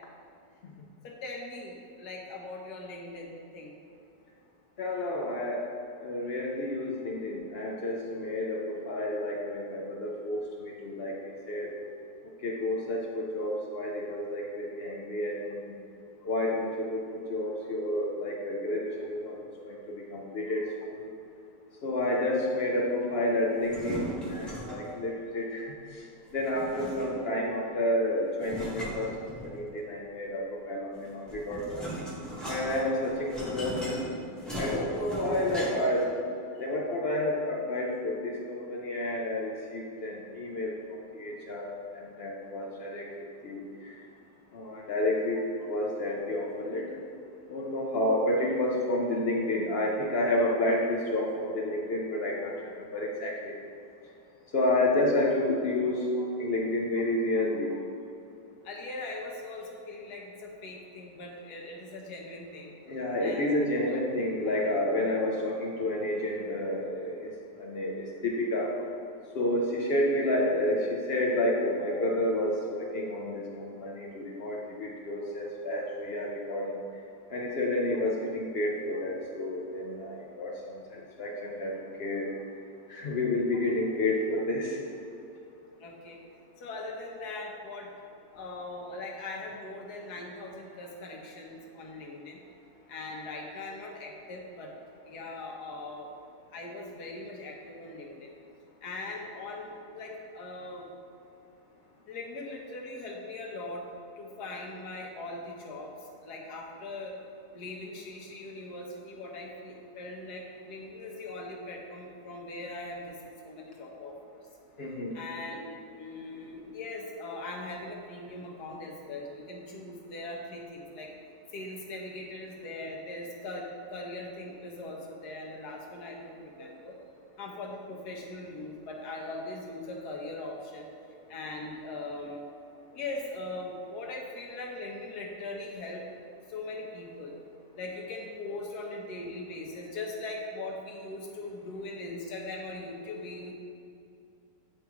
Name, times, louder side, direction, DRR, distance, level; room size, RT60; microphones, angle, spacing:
voice 1, 1.0-3.8 7.0-7.1 56.1-56.4 57.7-57.8 58.6-63.5 63.7-64.0 64.4-64.6 78.9-79.0 85.8-86.2 86.6-87.9 88.3-92.4 92.9-94.7 95.1-96.1 96.5-98.4 98.8-100.9 102.1-107.1 107.5-114.4 115.1-115.7 116.0-121.1 121.5-127.0 127.4-130.9 131.3-132.4 132.9-136.1 136.5-137.3 137.8-143.5, left 2 dB, 75° left, 0 dB, 1.4 m, -40 dB
voice 2, 4.8-5.7 6.0-11.8 12.4-15.8 16.2-19.4 19.6-21.0 21.8-26.1 26.3-31.9 32.5-34.2 34.6-36.3 36.5-43.1 43.4-44.0 44.5-47.0 47.5-53.5 54.5-56.1 56.4-57.7 62.8-68.7 69.3-76.8 77.3-82.3 82.9-84.8 114.8-115.2, left 1 dB, 60° left, -2 dB, 0.6 m, -30 dB
sound 1, 23.6-24.9 26.4-27.4 28.4-29.8 30.9-36.0, equal, ahead, 0.9 m, -38 dB
9.3 x 3.5 x 2.9 m, 2.6 s
omnidirectional pair, 1.7 m